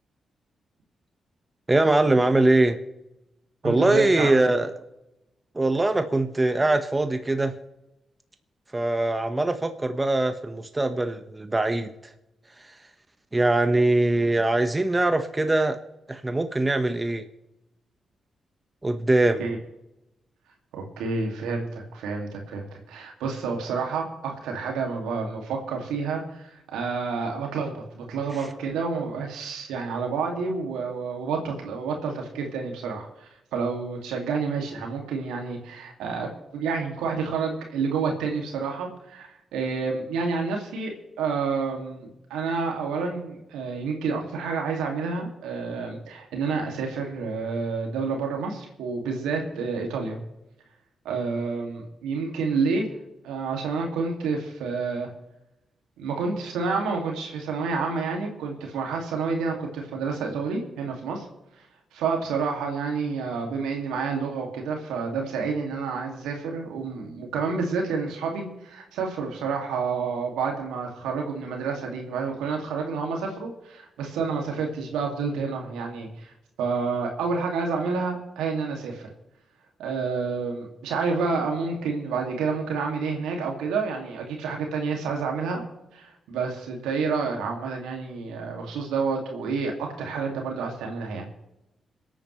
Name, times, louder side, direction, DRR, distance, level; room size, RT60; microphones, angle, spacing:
voice 1, 1.7-2.8 3.6-4.7 5.5-7.6 8.7-12.1 12.6-12.7 13.3-15.8 16.1-17.2 18.8-19.4 28.4-28.5, right 2 dB, 25° right, 8 dB, 1.3 m, -22 dB
voice 2, 3.6-4.5 19.4-19.6 20.7-40.9 41.2-50.2 51.0-52.9 53.2-55.1 56.0-61.3 61.9-76.3 76.6-79.1 79.8-85.6 85.9-91.3, right 4 dB, 85° right, 1 dB, 2.4 m, -29 dB
26.5 x 9.0 x 3.3 m, 0.91 s
hypercardioid pair, 40°, 0 cm